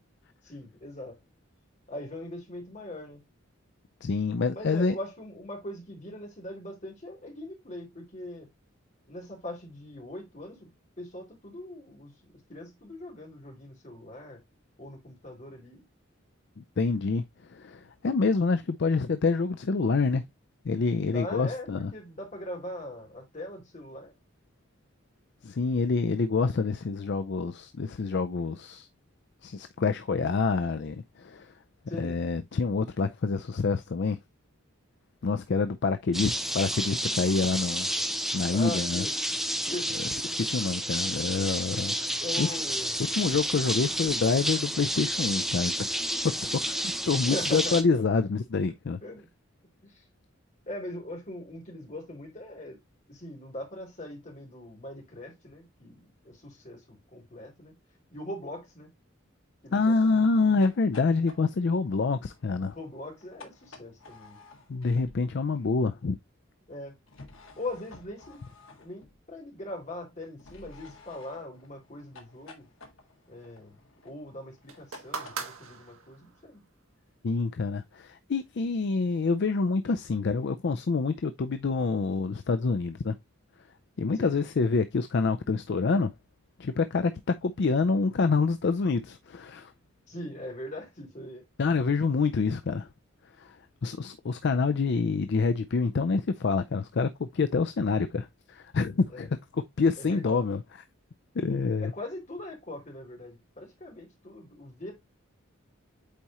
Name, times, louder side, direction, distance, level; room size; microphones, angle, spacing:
voice 1, 0.4-1.2 1.9-3.2 4.5-8.5 9.1-10.7 11.0-14.4 14.8-15.8 21.1-24.1 31.9-32.2 38.5-39.1 39.6-39.9 42.2-43.0 47.3-47.8 48.7-48.8 49.0-49.3 49.8-50.1 50.7-52.8 53.1-57.7 58.1-58.9 59.6-60.7 62.7-64.4 66.7-67.0 67.6-68.4 68.8-72.7 73.3-73.8 74.0-76.6 84.1-84.4 90.1-91.7 99.1-99.3 100.0-100.4 101.8-104.9, left 1 dB, 35° left, 3.3 m, -41 dB
voice 2, 4.0-4.9 16.6-17.2 17.5-20.2 20.6-21.9 25.4-28.9 29.4-31.5 32.0-34.2 35.2-37.9 38.3-39.0 40.4-41.9 42.4-42.5 43.1-45.9 46.2-46.3 46.7-49.0 59.7-62.7 64.7-66.2 77.2-83.1 84.0-86.1 86.6-87.1 87.4-89.7 91.6-92.9 93.4-93.6 93.8-99.3 99.8-100.6 101.4-101.9, left 4 dB, 55° left, 0.4 m, -27 dB
sound 1, 36.1-47.8, equal, ahead, 0.7 m, -31 dB
sound 2, 60.5-65.5 67.1-69.3 70.4-75.4, left 3 dB, 70° left, 1.6 m, -53 dB
sound 3, 74.7-76.4 77.4-77.5, right 5 dB, 85° right, 1.4 m, -39 dB
8.4 x 4.3 x 2.9 m
head